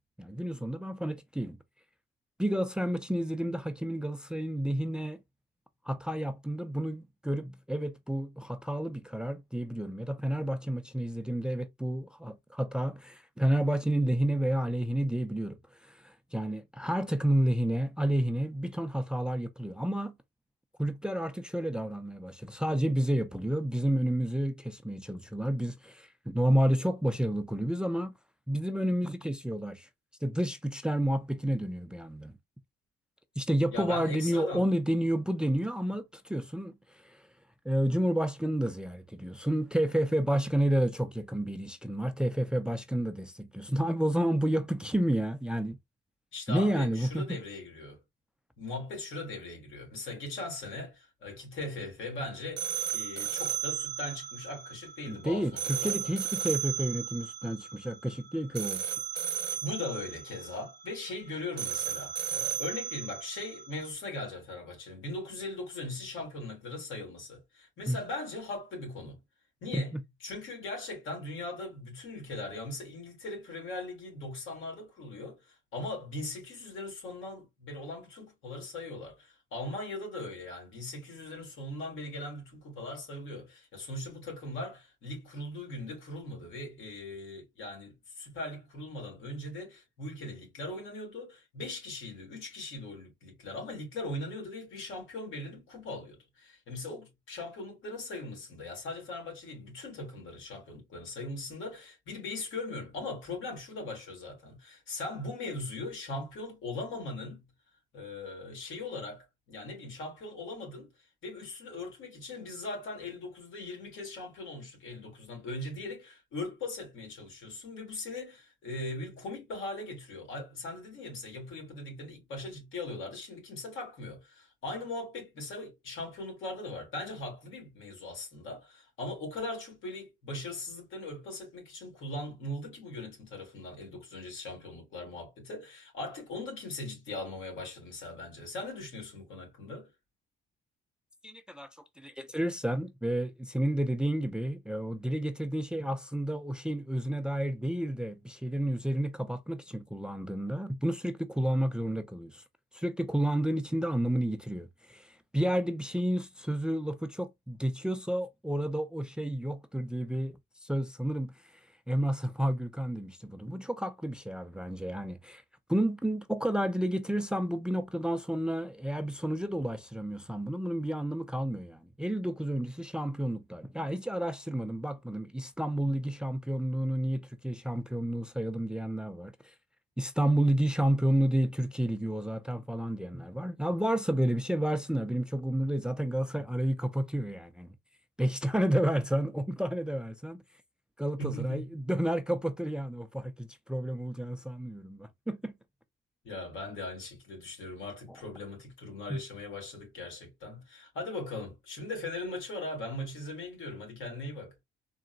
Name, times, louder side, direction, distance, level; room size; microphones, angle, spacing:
voice 1, 0.2-1.6 2.4-5.2 5.9-15.6 15.9-20.2 20.8-28.1 28.5-29.9 30.2-32.4 33.4-37.2 37.7-45.8 46.5-47.3 55.1-58.9 67.9-68.0 141.2-141.7 142.0-152.4 152.7-161.3 161.9-165.4 165.7-179.5 180.0-187.7 188.2-190.4 191.0-195.5 199.1-199.2, right 1 dB, 5° right, 0.4 m, -30 dB
voice 2, 33.7-34.7 46.3-48.0 48.6-52.7 52.9-56.1 57.4-57.5 59.6-69.2 69.6-69.9 70.2-107.4 107.9-110.9 111.2-139.9 191.2-191.6 196.2-204.5, left 2 dB, 80° left, 1.8 m, -40 dB
sound 1, 52.6-63.9, right 9 dB, 60° right, 0.9 m, -35 dB
3.8 x 2.1 x 2.5 m
cardioid pair, 90°, 20 cm